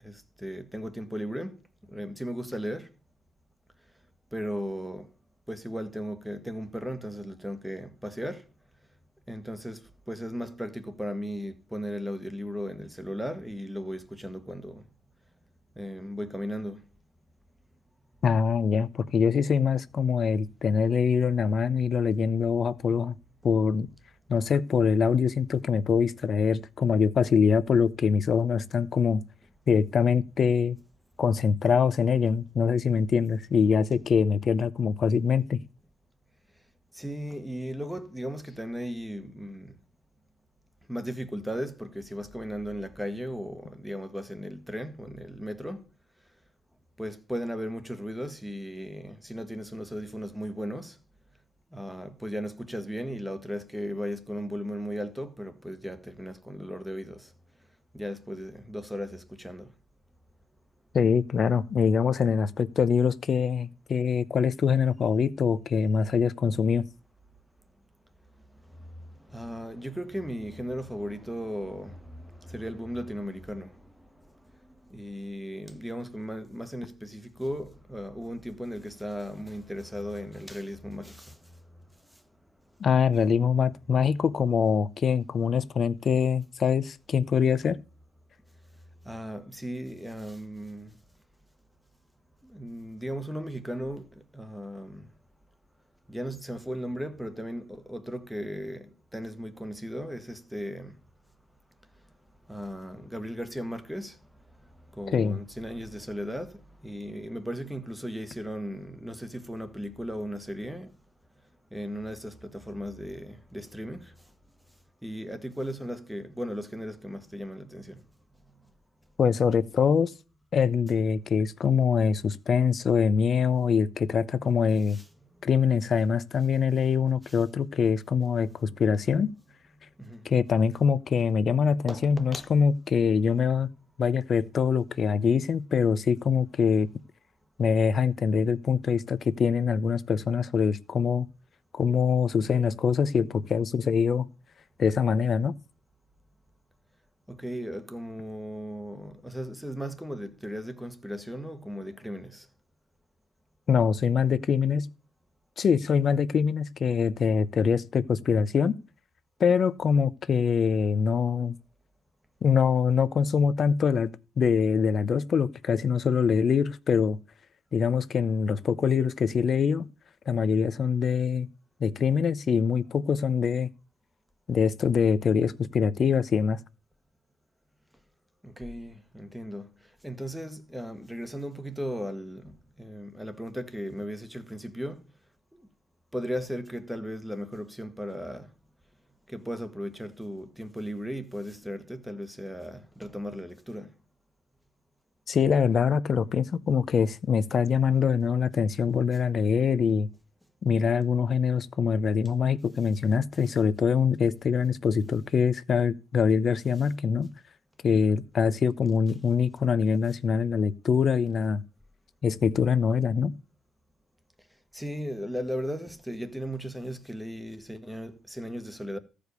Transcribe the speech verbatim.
este, tengo tiempo libre. Eh, sí me gusta leer, pero pues igual tengo que tengo un perro, entonces lo tengo que pasear. Entonces pues es más práctico para mí poner el audiolibro en el celular y lo voy escuchando cuando eh, voy caminando. Ah, ya, porque yo sí soy más como el tener el libro en la mano y irlo leyendo hoja por hoja. Por, no sé, por el audio siento que me puedo distraer con mayor facilidad, por lo que mis ojos no están como directamente concentrados en ello. No sé si me entiendes, y hace que me pierda como fácilmente. Sí, y luego digamos que también hay mm, más dificultades porque si vas caminando en la calle o digamos vas en el tren o en el metro, pues pueden haber muchos ruidos y si no tienes unos audífonos muy buenos, ah, pues ya no escuchas bien y la otra es que vayas con un volumen muy alto, pero pues ya terminas con dolor de oídos, ya después de dos horas escuchando. Sí, claro. Y digamos en el aspecto de libros, ¿qué, qué, cuál es tu género favorito o que más hayas consumido? Ah, yo creo que mi género favorito sería el boom latinoamericano. Y digamos que más, más en específico, ah, hubo un tiempo en el que estaba muy interesado en el realismo mágico. Ah, el realismo ma- mágico, como quién, como un exponente, ¿sabes quién podría ser? Ah, sí, am, mm, digamos uno mexicano, am, ya no sé, se me fue el nombre, pero también o- otro que también es muy conocido es este ah, Gabriel García Márquez Sí. con Cien años de soledad y me parece que incluso ya hicieron, no sé si fue una película o una serie en una de estas plataformas de, de streaming. ¿Y a ti cuáles son las que, bueno, los géneros que más te llaman la atención? Pues sobre todo el de que es como de suspenso, de miedo y el que trata como de crímenes. Además también he leído uno que otro que es como de conspiración, Ujú. que también como que me llama la atención. No es como que yo me va- vaya a creer todo lo que allí dicen, pero sí como que me deja entender el punto de vista que tienen algunas personas sobre el cómo, cómo suceden las cosas y el por qué han sucedido de esa manera, ¿no? Ok, eh, como, o sea, ¿es es más como de teorías de conspiración o como de crímenes? No, soy más de crímenes. Sí, soy más de crímenes que de teorías de conspiración, pero como que no, no, no consumo tanto de, la- de, de las dos, por lo que casi no solo leo libros, pero digamos que en los pocos libros que sí he leído, la mayoría son de, de crímenes y muy pocos son de, de estos de teorías conspirativas y demás. Ok, entiendo. Entonces, ah, regresando un poquito al, em, a la pregunta que me habías hecho al principio, podría ser que tal vez la mejor opción para que puedas aprovechar tu tiempo libre y puedas distraerte, tal vez sea retomar la lectura. Sí, la verdad, ahora que lo pienso, como que es- me está llamando de nuevo la atención volver a leer y mirar algunos géneros como el realismo mágico que mencionaste y sobre todo de un- este gran expositor que es Ga- Gabriel García Márquez, ¿no? Que ha sido como un, un ícono a nivel nacional en la lectura y la escritura de novelas, ¿no? Sí, la, la verdad, este, ya tiene muchos años que leí Cien años Cien años de soledad.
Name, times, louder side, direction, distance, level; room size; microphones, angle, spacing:
voice 1, 0.0-1.6 1.9-2.9 4.3-5.1 5.5-8.4 9.3-14.8 15.8-16.8 36.9-39.7 40.9-45.8 47.0-51.0 51.7-57.3 57.9-59.7 69.3-73.7 74.9-81.4 89.0-91.0 92.5-94.1 94.3-95.1 96.1-100.9 102.5-104.2 104.9-110.9 111.7-114.1 115.0-118.0 124.6-125.0 127.2-127.4 130.0-130.2 131.9-132.5 147.3-152.4 178.4-179.7 180.0-185.0 186.1-188.5 189.3-193.9 214.7-219.0, equal, ahead, 1.3 m, -36 dB
voice 2, 18.2-23.2 23.4-23.9 24.3-29.2 29.7-30.8 31.2-35.6 60.9-66.8 82.8-87.8 105.1-105.4 119.2-120.1 120.5-125.0 125.4-129.3 130.2-133.7 134.0-136.9 137.6-141.3 141.7-144.2 144.8-145.6 153.7-154.9 155.6-158.8 159.4-161.6 162.4-164.1 164.4-167.2 167.7-169.9 170.3-171.5 171.8-173.7 174.5-176.6 195.3-200.1 200.6-207.3 207.8-211.6 212.2-213.3, left 6 dB, 50° left, 0.6 m, -24 dB
14.0 x 5.1 x 6.6 m
cardioid pair, 90°, 0 cm